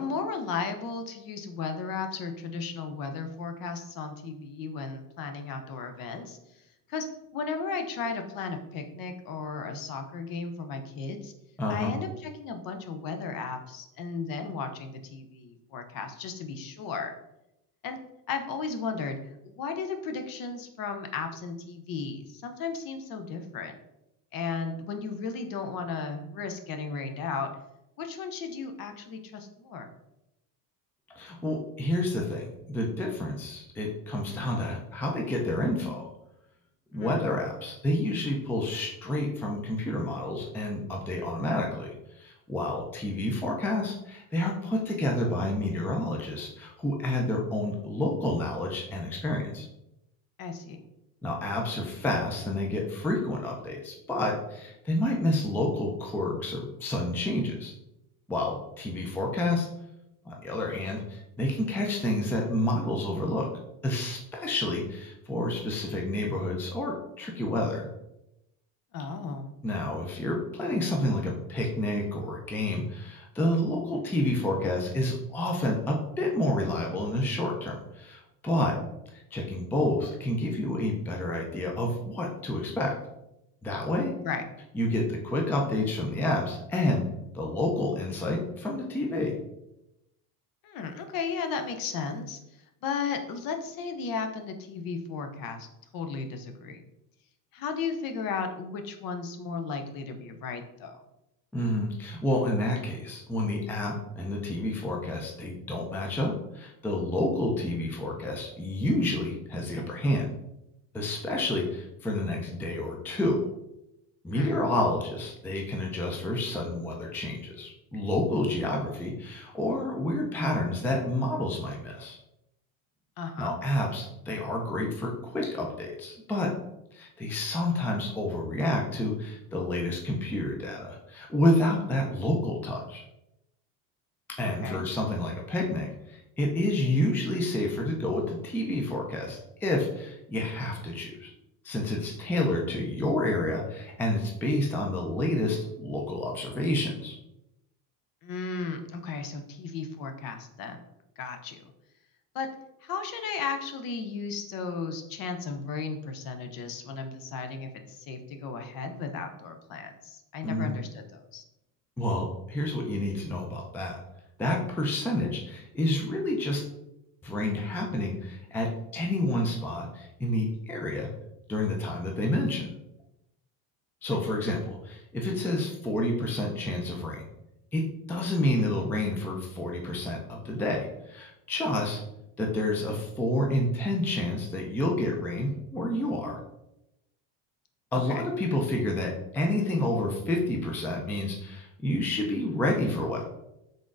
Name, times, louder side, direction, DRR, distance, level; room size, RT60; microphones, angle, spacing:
voice 1, 0.0-6.4 6.9-7.1 7.3-11.3 11.7-17.1 17.8-18.0 18.3-19.2 19.4-23.7 24.3-27.5 28.0-29.9 36.9-37.2 50.4-50.8 68.9-69.5 84.2-84.4 90.6-92.4 92.8-95.7 95.9-96.8 97.5-101.0 114.3-114.6 123.2-123.6 134.4-134.8 148.2-150.8 151.2-151.7 152.3-152.5 152.8-161.4 174.1-174.3 187.9-188.3, left 5 dB, 50° left, 6 dB, 0.6 m, -35 dB
voice 2, 11.6-12.0 31.2-36.1 36.9-49.7 51.2-57.7 58.3-59.7 60.3-63.5 63.8-67.9 69.6-78.8 79.1-82.9 83.6-84.2 84.7-87.1 87.3-89.3 101.5-110.3 110.9-113.4 114.2-122.2 123.4-126.5 126.9-133.0 134.4-141.3 141.6-147.2 160.4-160.7 162.0-164.0 164.4-166.6 167.2-171.1 171.5-172.7 174.0-177.3 177.7-182.0 182.4-186.4 187.9-193.2, left 1 dB, 5° left, -1 dB, 0.4 m, -29 dB
3.7 x 3.6 x 2.5 m, 0.88 s
supercardioid pair, 100°, 46 cm